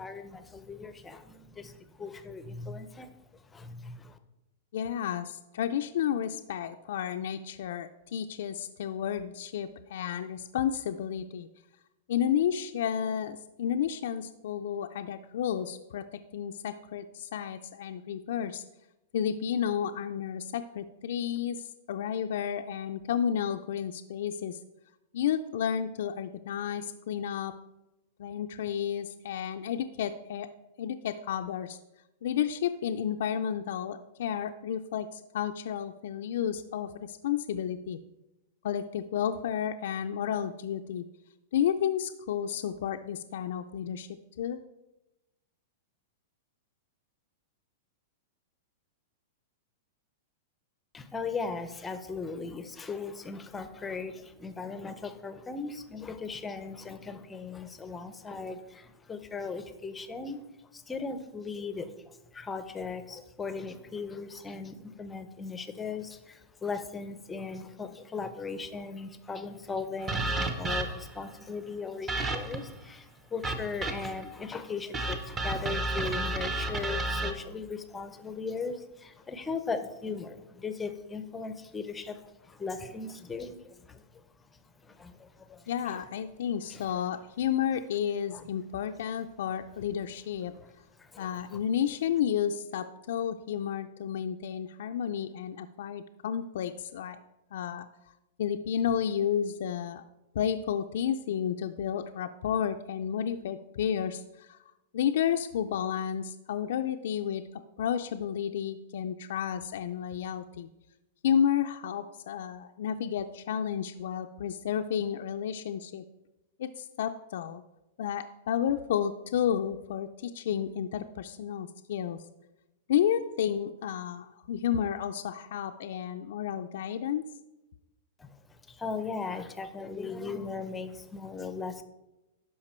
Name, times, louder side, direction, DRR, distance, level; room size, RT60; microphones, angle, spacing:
voice 1, 0.0-4.2 50.9-60.4 60.7-84.2 84.5-86.0 86.7-86.9 88.3-88.5 90.5-90.7 91.0-91.6 128.2-131.8, left 4 dB, 10° left, 10 dB, 0.6 m, -38 dB
voice 2, 4.7-11.5 12.1-18.6 19.1-24.6 25.1-27.5 28.2-30.5 30.8-31.8 32.2-38.0 38.6-41.0 41.5-44.1 44.4-44.6 85.7-90.5 91.2-97.2 97.5-97.9 98.4-100.0 100.3-104.6 104.9-107.4 107.8-110.7 111.2-116.0 116.6-117.6 118.0-122.2 122.9-127.2, left 9 dB, 70° left, 6 dB, 0.4 m, -31 dB
sound 1, 70.1-71.2 72.1-72.7 73.4-74.2 74.9-77.3, right 2 dB, 15° right, 0.8 m, -31 dB
12.0 x 4.8 x 4.4 m, 0.97 s
supercardioid pair, 155°, 0 cm